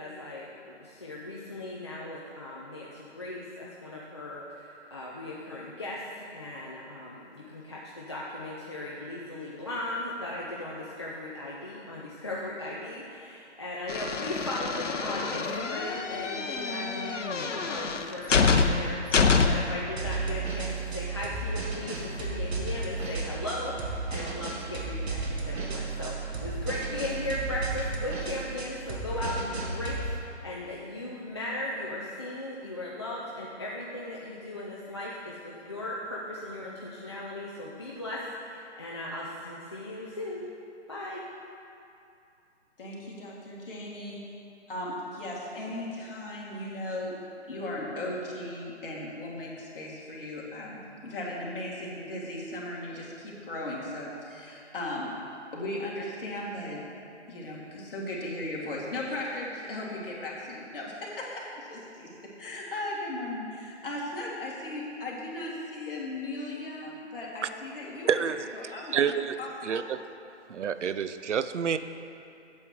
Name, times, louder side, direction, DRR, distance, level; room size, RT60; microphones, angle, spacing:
voice 1, 0.0-40.5 40.9-41.2, left 1 dB, 25° left, -5 dB, 0.5 m, -37 dB
sound 1, 13.9-19.8, left 5 dB, 90° left, 0.7 m, -26 dB
sound 2, 20.0-30.2, right 3 dB, 60° right, 1.6 m, -33 dB
voice 2, 42.8-44.3 44.7-47.2 47.5-55.2 55.5-56.8 57.3-69.8, left 1 dB, 50° left, -4 dB, 2.1 m, -37 dB
voice 3, 68.1-69.4 69.6-70.0 70.5-71.8, right 7 dB, 75° right, 12 dB, 0.5 m, -28 dB
8.7 x 7.5 x 4.6 m, 2.6 s
figure-of-eight pair, 150°, 36 cm